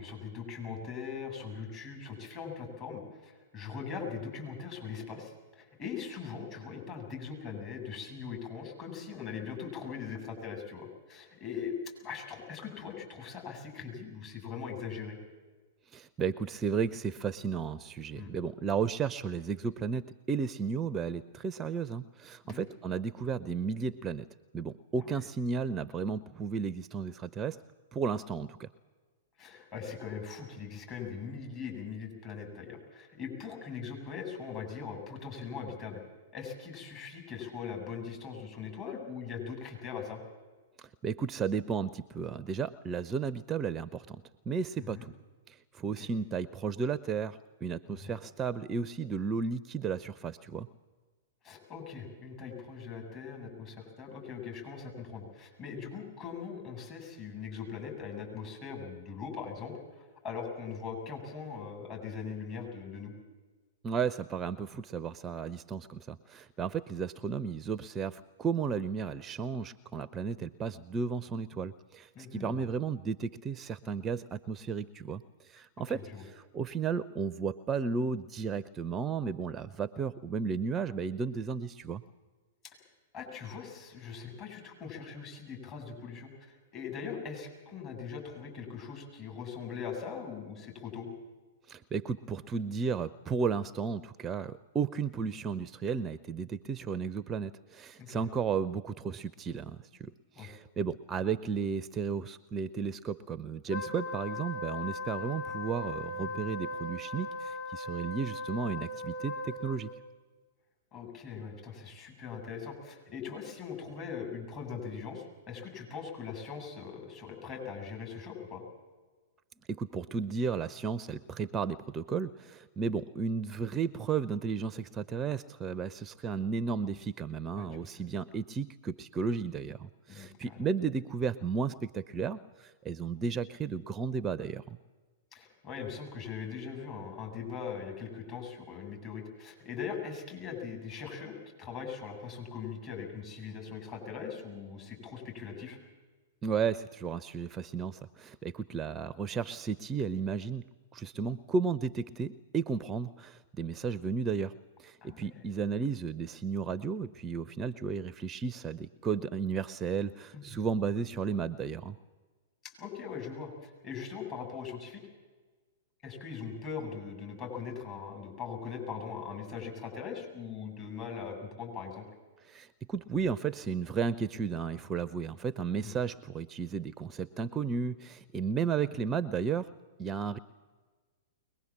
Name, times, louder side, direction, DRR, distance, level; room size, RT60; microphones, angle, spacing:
voice 1, 0.0-11.8 12.0-15.2 18.1-18.3 22.5-22.6 25.0-25.1 29.4-36.0 36.3-40.2 44.8-45.0 46.0-46.1 47.9-48.2 51.4-63.1 72.2-72.6 75.8-76.2 82.6-82.8 83.1-91.1 98.0-98.2 100.4-100.5 106.1-106.3 110.9-118.6 127.5-127.7 127.9-128.1 130.1-130.7 135.3-145.8 155.0-155.4 160.3-160.5 162.6-165.0 166.0-172.0 175.8-175.9, left 6 dB, 35° left, 2 dB, 6.9 m, -41 dB
voice 2, 15.9-24.2 24.5-27.6 27.9-28.7 40.8-45.1 45.5-50.7 63.8-82.0 91.7-109.9 119.7-134.8 146.4-150.6 150.9-154.5 154.8-162.0 172.5-179.7 180.0-180.4, right 5 dB, 20° right, 16 dB, 0.6 m, -34 dB
Wind instrument woodwind instrument, 103.7-110.0, left 2 dB, 55° left, 3.5 m, -38 dB
22.5 x 20.0 x 7.4 m, 1.4 s
figure-of-eight pair, 105°, 0 cm